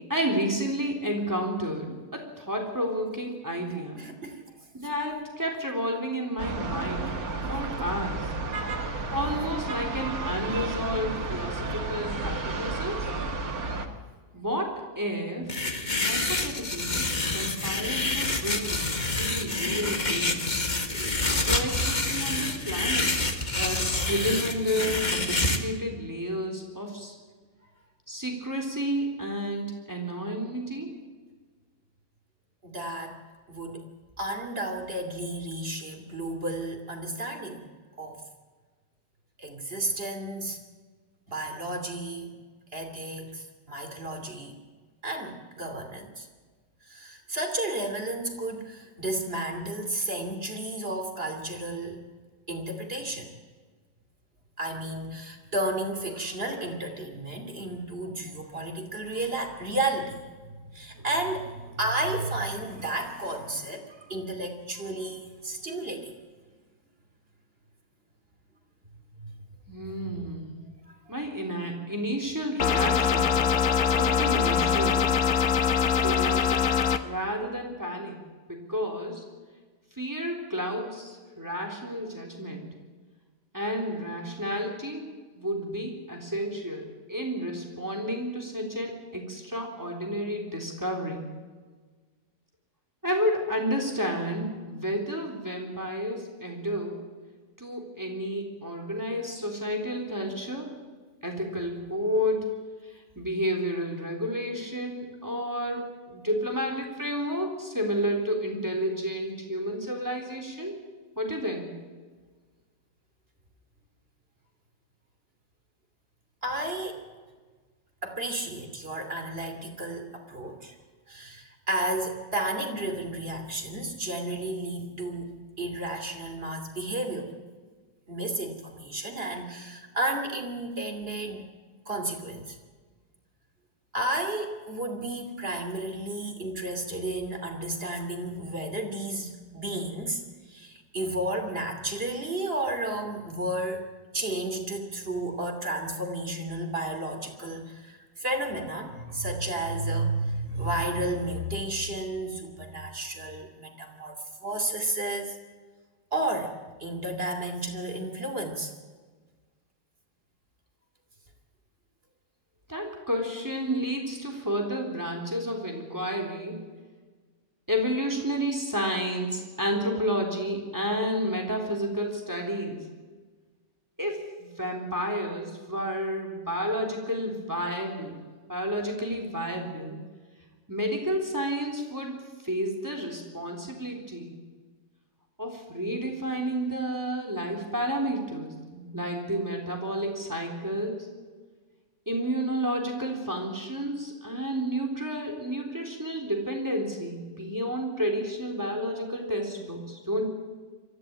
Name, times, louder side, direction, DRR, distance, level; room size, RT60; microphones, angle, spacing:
voice 1, 0.1-4.0 4.7-8.3 9.1-13.1 14.3-15.5 15.9-17.1 17.3-20.6 21.4-23.1 23.5-27.2 28.1-31.0 61.0-61.1 69.7-70.6 71.1-73.3 74.0-75.1 76.0-78.2 78.5-79.2 80.0-82.6 83.5-85.1 85.4-91.2 93.0-97.0 97.6-100.7 101.2-102.5 102.8-110.8 111.2-111.7 162.7-166.6 167.7-172.9 174.0-178.2 178.5-180.0 180.7-182.1 182.4-184.3 185.4-191.1 192.1-200.2, equal, 10° right, 2 dB, 3.7 m, -31 dB
voice 2, 3.8-4.4 13.8-13.9 17.6-17.7 32.6-33.2 33.5-33.9 34.2-37.6 38.0-38.2 39.4-40.6 41.3-42.3 42.7-44.6 45.0-46.3 46.8-52.0 52.5-53.3 54.6-60.2 60.7-66.1 69.2-69.3 70.0-70.1 70.9-71.0 116.4-117.0 118.0-120.8 121.1-125.3 125.6-127.3 128.1-131.4 131.9-132.5 133.9-140.2 140.5-143.9 144.1-154.1 154.4-155.4 156.1-156.5 156.8-158.7, right 1 dB, 40° right, 4 dB, 3.1 m, -32 dB
sound 1, 6.4-13.9, right 3 dB, 85° right, 2.3 m, -32 dB
sound 2, 15.5-25.6, left 2 dB, 30° left, 1.8 m, -27 dB
sound 3, 72.6-77.0, left 7 dB, 75° left, 1.5 m, -23 dB
23.0 x 14.5 x 8.9 m, 1.4 s
omnidirectional pair, 1.5 m